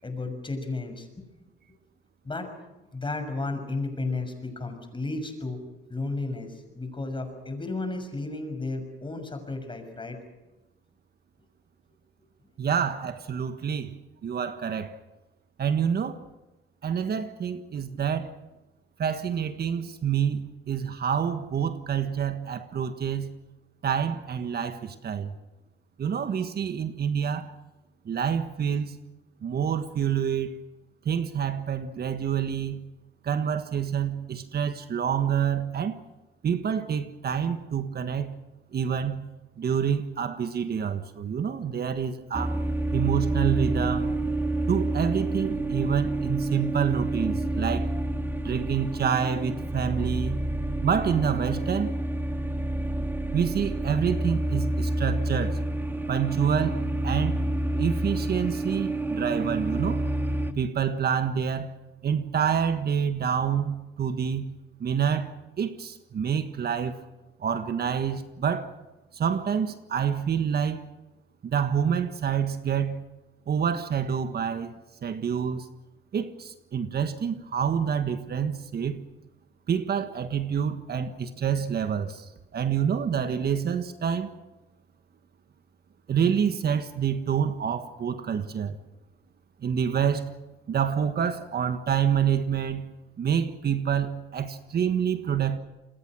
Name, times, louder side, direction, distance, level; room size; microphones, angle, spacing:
voice 1, 0.0-1.2 2.2-2.5 2.9-5.6 5.9-10.2, left 3 dB, 25° left, 6.4 m, -33 dB
voice 2, 12.6-14.0 14.2-14.9 15.6-16.2 16.8-18.4 19.0-23.3 23.8-25.4 26.0-27.5 28.0-29.0 29.4-30.5 31.0-32.8 33.2-36.0 36.4-38.3 38.7-39.3 39.6-42.6 42.9-44.1 44.7-47.9 48.4-50.4 50.8-51.9 53.3-55.6 56.1-57.4 57.7-60.0 60.6-61.7 62.0-64.5 64.8-65.3 65.6-67.0 67.4-68.7 69.1-70.8 71.4-73.0 73.5-74.7 75.0-75.7 76.1-79.0 79.7-84.3 86.1-88.8 89.6-90.3 90.7-92.9 93.2-95.6, right 7 dB, 50° right, 1.6 m, -27 dB
sound 1, 42.3-60.5, right 1 dB, 10° right, 2.1 m, -28 dB
28.5 x 22.0 x 6.3 m
cardioid pair, 90°, 20 cm